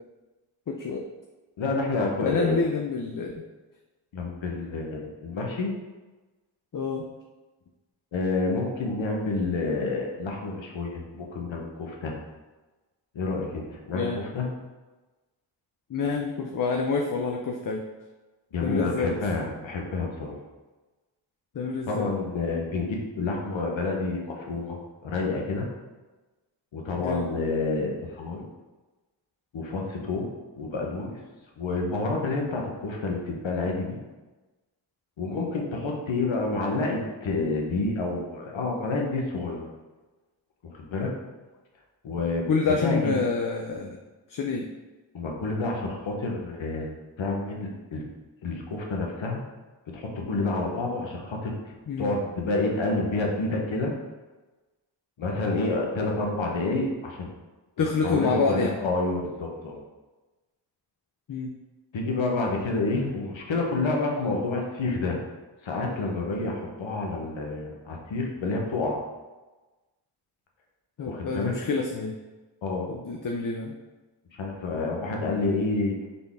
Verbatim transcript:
كنت شوية. لا نحن انا اللي جنب ال جنب ال- المحشي. اه آه، ممكن نعمل آه، لحمة مشوية، ممكن نعمل كفتة. ايه رأيك انت نعمل ما كفتة؟ نعمل كفتة، انا موافق والله على الكفتة دي. تعمل جميلة، انا ازاي بس؟ بحبها بحبها بصراحة. تعمل ازاي؟ طبعا آه، بنجيب لحمة بلدي مفرومة رايقة كده، حلو. وطبعا آه، بصلاية وفص توم وبقدونس والبهارات اللي هي بتاعت الكفتة اللي بتتباع العادي دي. وممكن تحط ايه بقى معلقة آه، دقيق او اه معلقة دقيق صغيرة، واخد بالك، كل ده عشان وبتعجن. آه، عشان ايه؟ ما كل ده عشان خاطر آه، تعمل ال- الكفتة نفسها. بتحط كل ده على بعضه عشان خاطر ت- مم. تقعد بقى ايه تقلب بيها بايدك كده، مثلا ايه تلات اربع دقايق عشان تخلطوا مع المكونات دي بعض كلها. يعني. اه ايوه بالظبط اه. مم. تيجي بقى بعد كده ايه، المشكله كلها بقى في موضوع السيخ ده. ساعات لما باجي احطها على ال- على السيخ بلاقيها بتقع، طب واخد آه، دي بالك. مشكلة صحيح. اه طب تعمل ايه بقى؟ مش عارف، آه، واحد قال لي ايه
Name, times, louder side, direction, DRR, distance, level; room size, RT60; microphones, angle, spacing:
voice 1, 0.7-1.0 2.2-3.4 6.7-7.0 13.9-14.3 15.9-17.8 18.6-19.2 21.5-22.1 27.0-27.3 42.5-44.0 44.3-44.7 51.9-52.1 57.8-58.7 61.3-61.5 71.0-72.2 72.9-73.7, left 4 dB, 45° left, 2 dB, 0.5 m, -27 dB
voice 2, 1.6-2.6 4.1-5.7 8.1-12.1 13.1-14.5 18.5-20.3 21.9-24.8 25.0-25.7 26.7-28.5 29.5-31.2 31.6-34.0 35.2-39.7 40.7-41.1 42.0-43.2 45.1-46.9 47.2-48.0 48.4-49.4 49.9-51.5 52.0-53.9 55.2-57.3 57.8-59.8 61.9-65.2 65.6-69.0 71.0-71.5 72.6-72.9 74.3-75.9, left 3 dB, 80° left, 0 dB, 1.0 m, -29 dB
3.9 x 3.8 x 3.5 m, 1.2 s
cardioid pair, 50°, 45 cm